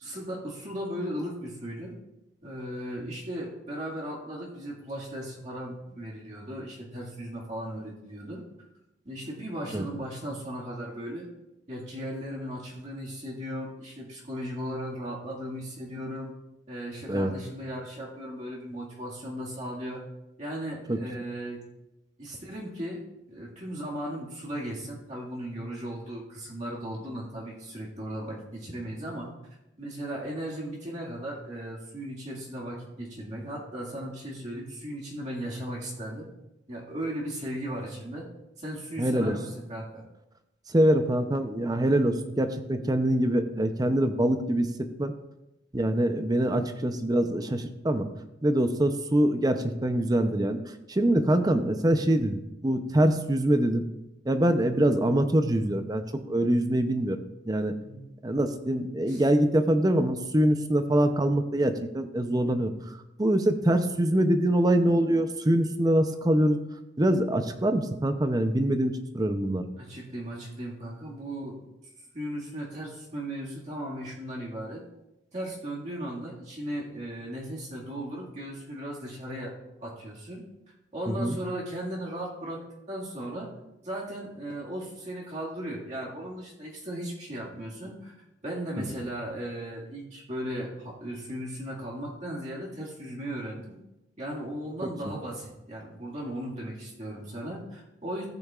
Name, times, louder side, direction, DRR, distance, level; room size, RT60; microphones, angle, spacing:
voice 1, 0.0-1.9 2.4-8.4 9.1-11.3 11.7-16.3 16.7-20.0 20.4-21.6 22.2-23.0 23.3-29.3 29.8-36.3 36.7-38.3 38.6-40.0 57.8-58.1 59.1-59.2 69.8-71.5 72.0-74.8 75.3-79.5 79.8-80.4 80.9-83.5 83.8-88.1 88.4-93.8 94.2-98.3, right 1 dB, 40° right, -5 dB, 2.0 m, -36 dB
voice 2, 39.0-39.3 40.7-45.1 45.7-48.1 48.4-50.6 50.9-53.8 54.3-57.2 57.5-57.7 58.2-62.7 63.2-66.6 67.0-69.7 81.1-81.4, right 1 dB, 20° right, 8 dB, 0.6 m, -24 dB
14.5 x 8.6 x 2.4 m, 0.92 s
head